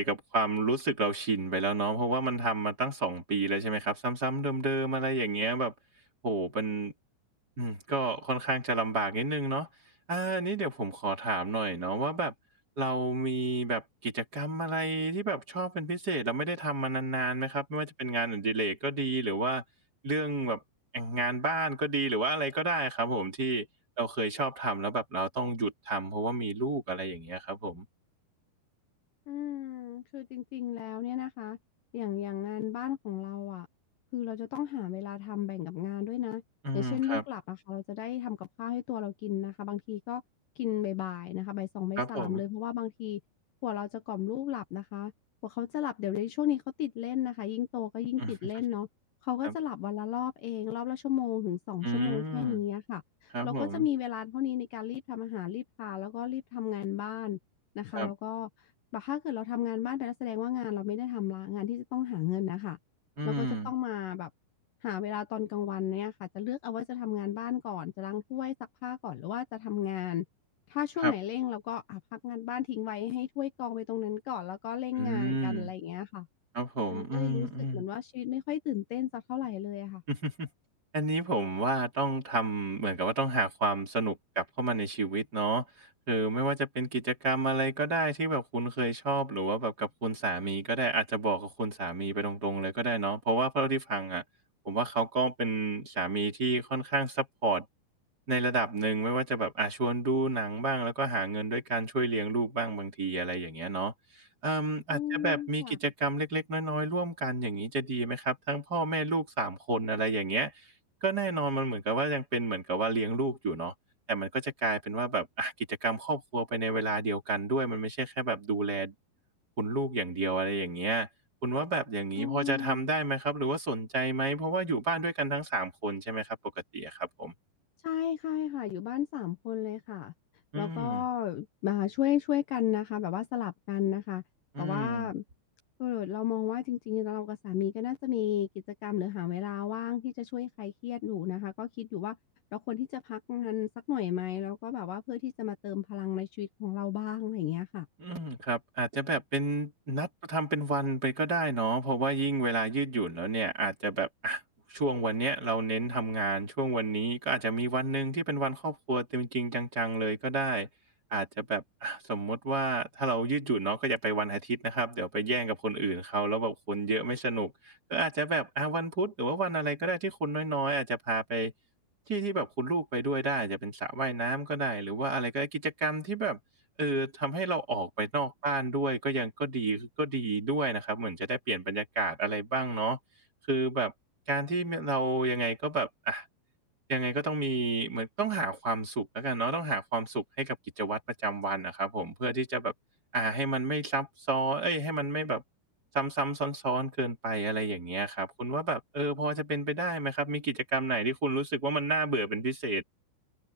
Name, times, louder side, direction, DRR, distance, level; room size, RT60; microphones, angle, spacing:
voice 1, 0.0-5.7 6.2-6.9 7.6-9.7 10.1-12.3 12.8-19.6 20.0-20.6 20.9-23.7 24.0-27.8 36.6-37.2 42.0-42.4 48.2-48.3 49.4-49.5 51.8-52.6 53.3-53.9 57.9-58.1 63.2-63.7 71.0-71.1 75.0-75.7 76.5-77.8 80.1-80.5 80.9-94.2 94.6-97.7 98.3-103.9 104.4-110.5 111.0-113.7 114.1-118.9 119.6-121.1 121.4-126.4 126.7-127.3 130.5-131.0 134.5-135.1 148.0-154.4 154.7-160.7 161.1-171.5 172.1-176.4 176.8-183.0 183.5-183.9 184.3-186.2 186.9-192.7 193.1-195.4 195.9-202.8, right 2 dB, 25° right, 4.4 m, -30 dB
voice 2, 29.3-31.6 31.9-33.7 34.1-36.4 36.7-40.2 40.6-43.2 43.6-45.1 45.4-48.9 49.2-53.0 53.4-57.4 57.8-58.5 58.9-62.8 63.3-64.3 64.8-68.5 68.8-70.2 70.7-76.3 76.9-77.5 77.7-80.0 104.9-105.8 122.2-122.9 127.8-130.1 130.6-134.2 134.6-135.2 135.8-142.2 142.5-147.9, left 12 dB, 70° left, 2.4 m, -33 dB
open air
omnidirectional pair, 4.5 m